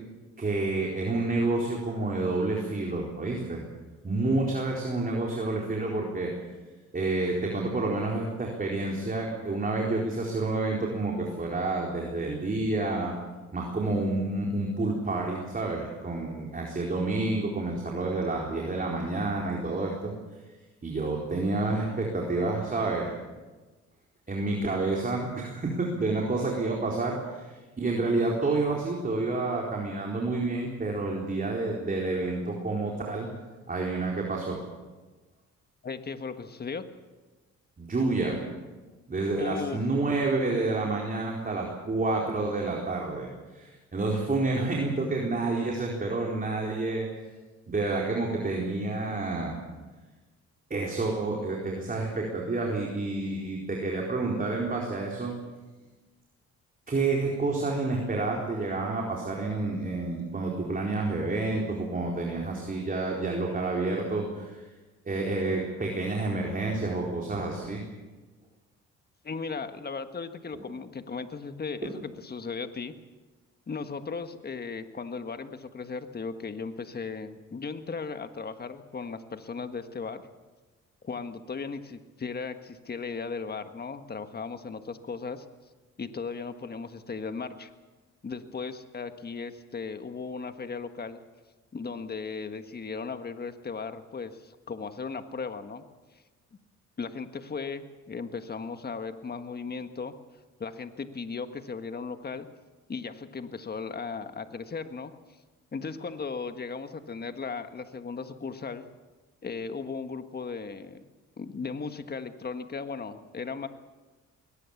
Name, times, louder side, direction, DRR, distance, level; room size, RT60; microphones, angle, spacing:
voice 1, 0.4-3.6 4.0-6.3 6.9-13.2 13.5-20.1 20.8-23.1 24.3-27.5 27.8-33.3 33.7-34.6 37.8-38.4 39.1-47.1 47.7-49.6 50.7-55.3 56.9-64.6 65.1-67.8 70.5-70.6 71.8-72.0, right 2 dB, 30° right, -1 dB, 4.2 m, -29 dB
voice 2, 35.8-36.8 39.4-39.8 69.2-72.9 73.7-80.3 81.0-85.4 86.0-87.7 88.2-91.2 91.7-95.8 97.0-100.1 100.6-102.5 102.9-105.1 105.7-108.8 109.4-111.0 111.4-113.7, left 5 dB, 30° left, 9 dB, 1.6 m, -36 dB
21.5 x 19.0 x 7.2 m, 1.3 s
cardioid pair, 90°, 30 cm